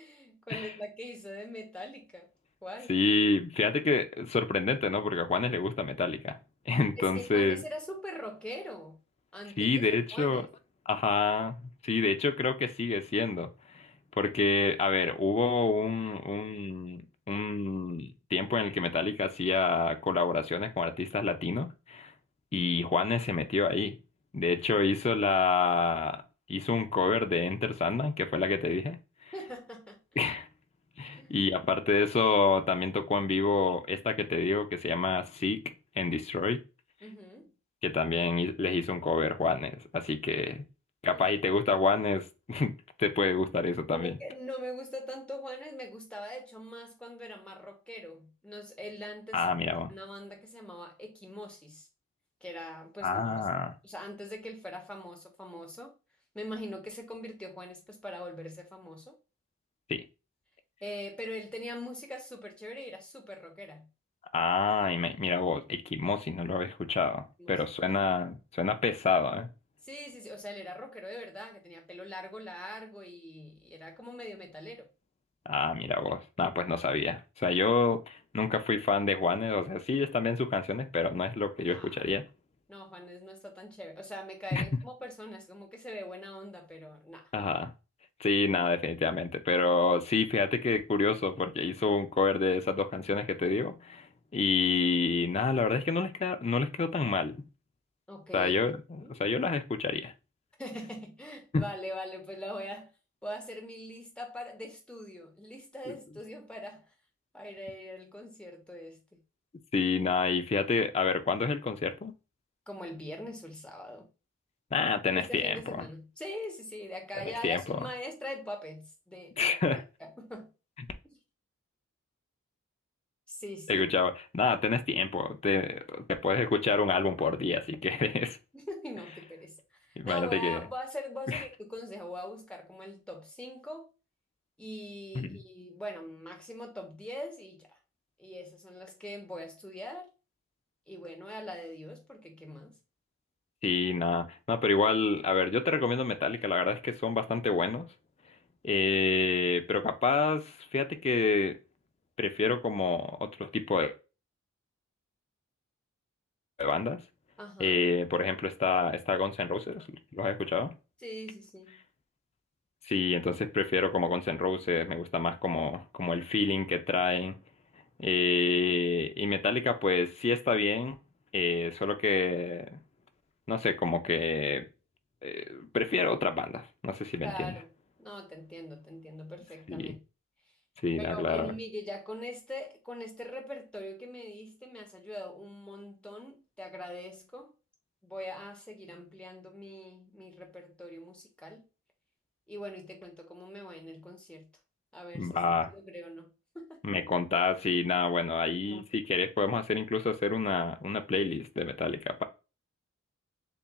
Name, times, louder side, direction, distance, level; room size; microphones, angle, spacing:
voice 1, 0.0-2.3 2.6-3.0 7.0-9.0 9.3-9.7 10.1-10.4 29.3-30.3 31.1-31.3 37.0-37.5 41.0-41.2 43.9-49.4 49.9-51.9 52.4-53.4 53.8-55.9 56.3-59.1 60.8-63.8 67.4-67.5 67.8-68.0 69.8-74.9 81.7-81.9 82.7-87.3 98.1-98.5 99.0-99.2 100.6-102.9 103.2-106.8 107.3-109.2 112.7-114.1 115.2-120.5 123.3-123.9 128.5-133.9 134.6-137.7 138.2-140.1 140.9-142.8 157.4-157.8 161.0-161.8 177.2-177.7 178.0-180.0 181.0-187.5 188.0-191.6 192.5-194.5 194.9-195.3 195.7-196.8, left 1 dB, 5° left, 0.8 m, -42 dB
voice 2, 2.9-6.4 6.7-7.6 9.6-10.5 10.9-13.9 14.2-17.0 17.3-22.1 22.5-24.0 24.3-26.2 26.5-29.0 30.2-30.5 31.0-35.6 36.0-36.6 37.8-40.6 41.0-42.7 43.0-44.2 49.3-49.9 53.0-53.7 59.9-60.0 64.3-69.5 75.5-82.2 84.5-84.7 87.3-87.7 88.2-94.1 94.3-97.5 98.3-100.1 101.5-101.6 105.9-106.0 109.7-112.1 114.7-115.8 117.2-117.9 119.4-119.8 123.7-128.4 130.0-130.6 131.3-131.4 135.1-135.4 143.6-147.8 148.6-151.6 152.2-153.9 156.6-157.0 157.6-160.7 162.8-167.4 168.0-171.0 171.3-172.8 173.5-174.6 175.2-177.5 179.7-179.9 180.8-181.5 195.1-195.7 196.8-202.2, left 4 dB, 30° left, 0.3 m, -28 dB
6.8 x 2.4 x 2.2 m
head